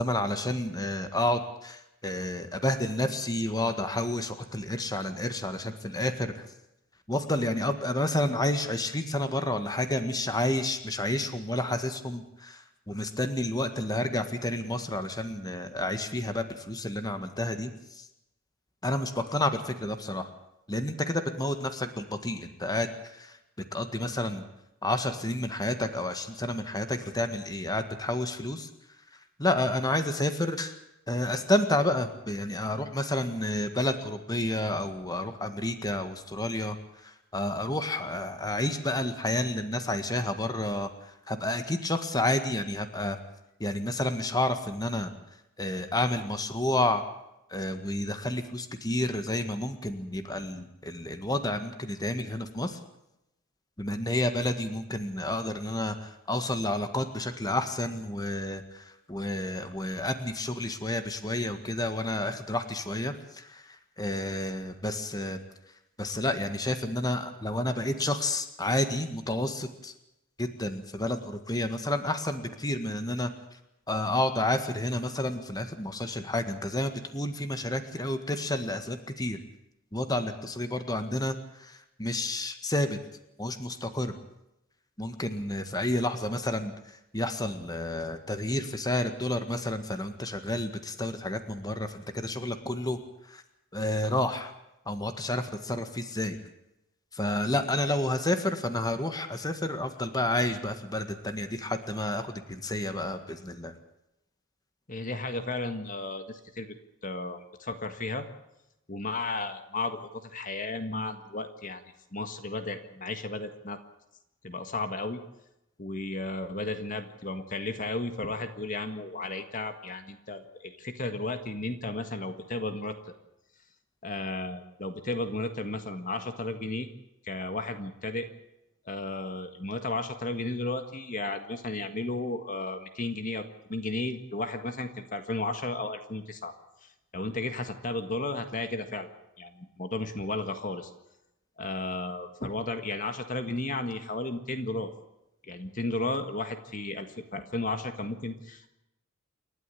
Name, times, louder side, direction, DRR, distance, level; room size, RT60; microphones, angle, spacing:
voice 1, 0.0-6.5 7.1-18.1 18.8-20.3 20.7-23.4 23.7-24.4 24.8-28.7 29.1-30.8 31.1-43.2 43.6-45.1 45.6-47.0 47.5-52.8 53.8-65.4 66.0-69.9 70.4-73.3 73.9-79.4 79.9-83.0 83.4-84.2 85.0-93.0 93.3-93.4 93.7-94.5 94.9-96.4 97.1-103.7, left 1 dB, 20° left, 9 dB, 1.8 m, -30 dB
voice 2, 104.9-106.7 107.0-108.3 108.9-111.8 112.1-113.8 114.4-115.2 115.8-123.0 124.0-126.9 127.2-128.3 128.9-136.5 136.8-139.1 139.4-140.9 141.6-144.9 145.4-148.7, left 2 dB, 40° left, 9 dB, 1.7 m, -34 dB
29.0 x 12.5 x 8.5 m, 0.87 s
head